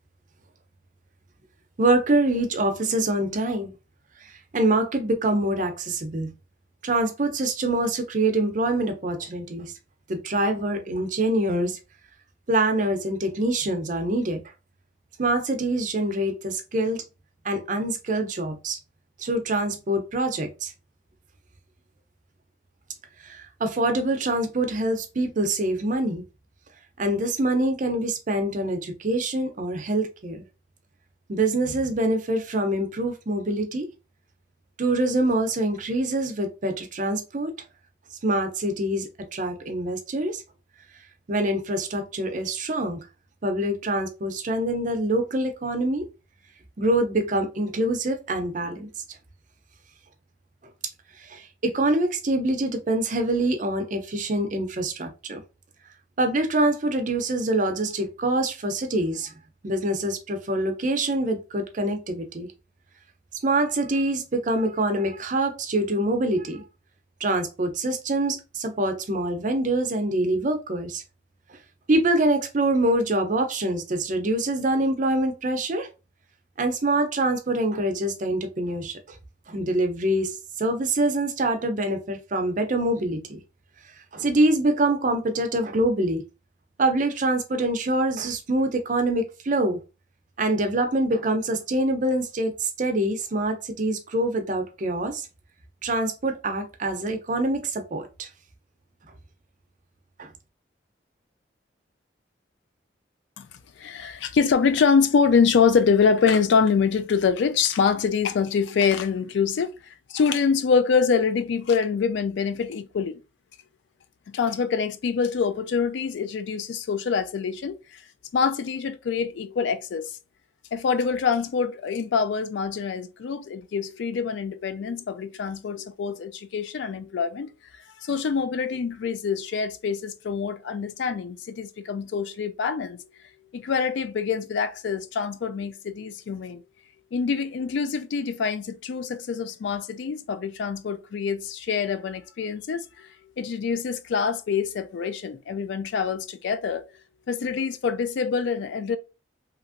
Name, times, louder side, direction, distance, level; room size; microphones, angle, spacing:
voice 1, 1.8-3.7 4.2-6.3 6.8-9.7 10.1-11.8 12.5-14.4 15.2-17.0 17.4-18.8 19.2-20.7 23.2-26.2 27.0-30.4 31.3-33.9 34.8-37.5 38.2-40.4 41.3-43.1 43.4-46.0 46.8-48.9 51.2-55.4 56.2-59.3 59.6-62.5 63.4-66.6 67.2-71.0 71.5-71.6 71.9-75.9 76.6-79.2 79.5-83.4 84.1-86.2 86.8-89.8 90.4-95.3 95.8-98.3 100.2-100.3, right 1 dB, 45° right, 0.5 m, -25 dB
voice 2, 103.8-109.7 110.1-113.2 114.3-117.8 118.3-120.1 120.7-127.5 128.0-133.0 133.5-136.6 137.1-143.1 143.4-146.9 147.3-149.0, left 6 dB, 70° left, 0.3 m, -25 dB
2.9 x 2.5 x 2.5 m
head